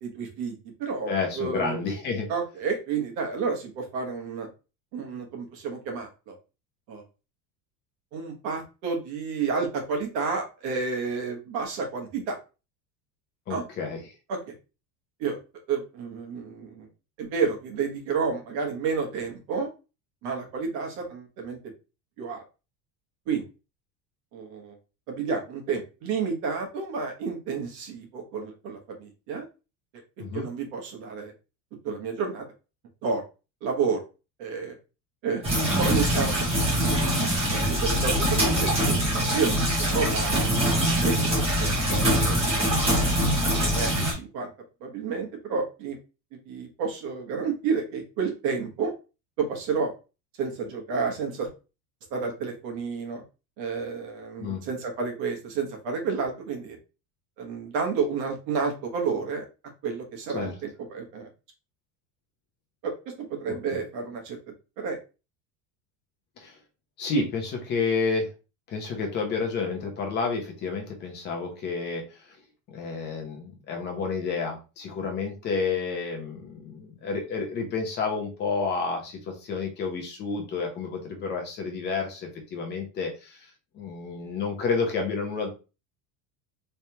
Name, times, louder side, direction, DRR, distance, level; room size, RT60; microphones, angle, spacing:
voice 1, 0.0-1.8 2.3-4.5 4.9-6.3 6.9-7.0 8.1-12.4 13.5-13.6 14.3-14.4 15.2-15.4 15.7-16.9 17.2-19.7 20.2-21.6 22.2-22.4 23.3-23.5 24.3-24.8 25.1-29.4 30.2-31.3 31.8-32.5 33.0-33.2 33.6-34.0 34.4-34.8 35.2-35.4 35.8-36.3 36.9-37.0 37.5-39.0 39.3-40.4 40.8-41.2 41.5-42.5 42.8-43.1 43.5-44.5 44.8-46.0 46.3-48.9 49.4-49.9 50.4-51.5 52.1-53.2 53.6-56.8 57.4-59.4 59.8-61.3 62.8-62.9 63.3-64.4 64.8-65.0, right 5 dB, 55° right, 2 dB, 1.3 m, -30 dB
voice 2, 1.1-2.3 13.5-14.1 30.2-30.5 54.4-54.6 60.3-60.5 66.4-66.6 67.0-68.3 68.7-72.4 72.7-85.5, left 4 dB, 20° left, 2 dB, 0.6 m, -30 dB
sound 1, 35.4-44.1, equal, 10° right, 1.0 m, -23 dB
3.3 x 3.3 x 2.9 m, 0.31 s
cardioid pair, 180°, 49 cm